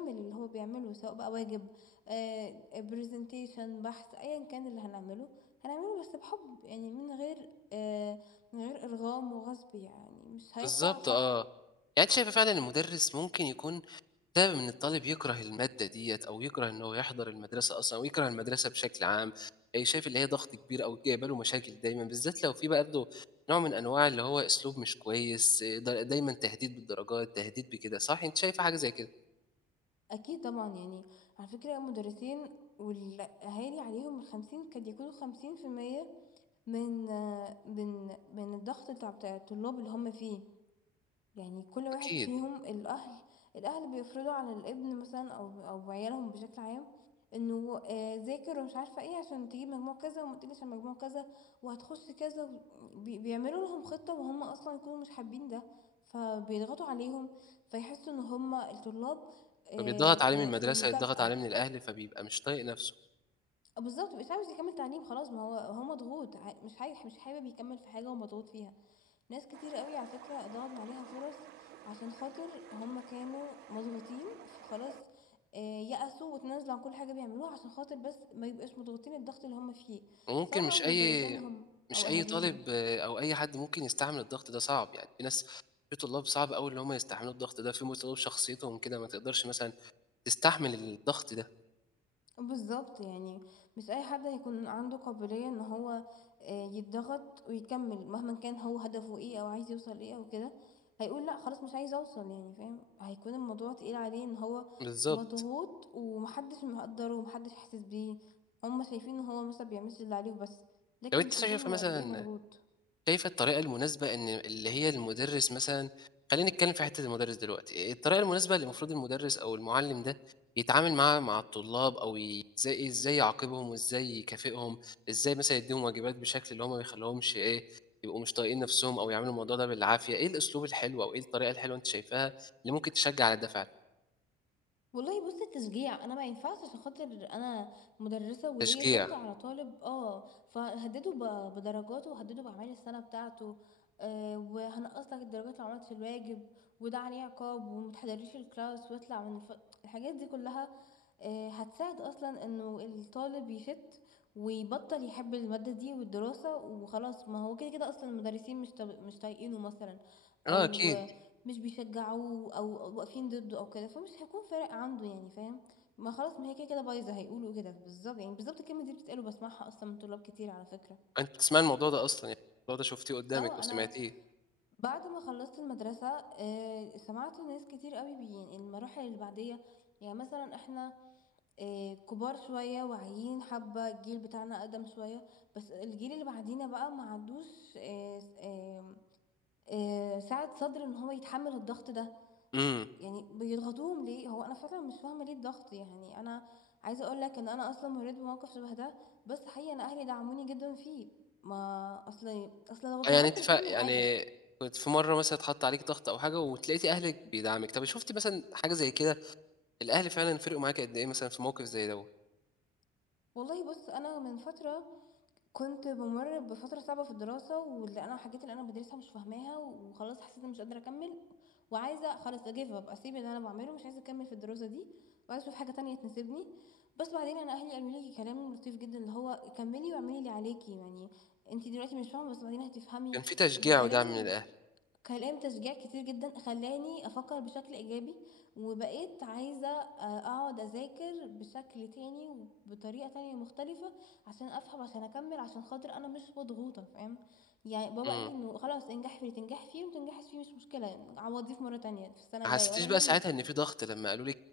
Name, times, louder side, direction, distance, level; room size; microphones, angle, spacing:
voice 1, 0.0-5.3 5.6-11.4 30.1-32.5 32.8-36.1 36.7-40.4 41.3-46.9 47.3-55.7 56.1-61.3 63.8-68.7 69.3-82.6 92.4-108.3 108.6-110.6 111.0-112.6 134.9-146.5 146.8-149.6 149.8-153.8 154.1-161.1 161.4-165.6 166.0-171.0 173.3-173.9 174.8-179.8 180.0-180.9 181.6-189.0 189.7-192.1 193.0-199.0 199.3-201.1 201.4-204.1 213.4-214.9 215.5-224.9 225.3-233.3 233.6-234.3 235.0-253.2, left 8 dB, 55° left, 2.1 m, -41 dB
voice 2, 10.6-11.4 12.0-14.0 14.3-29.1 42.0-42.3 59.8-62.9 80.3-81.4 81.9-85.6 86.0-89.7 90.3-91.5 104.8-105.2 111.1-112.2 113.1-120.1 120.6-127.6 128.0-133.7 138.6-139.1 160.5-161.0 171.1-172.3 172.7-174.1 192.5-192.9 203.0-204.2 204.6-209.3 209.8-212.0 233.1-234.4 248.0-248.3 252.4-254.3, left 5 dB, 25° left, 0.9 m, -32 dB
sound 1, 69.5-75.0, right 13 dB, 75° right, 1.2 m, -53 dB
27.5 x 20.5 x 9.0 m
cardioid pair, 110°, 17 cm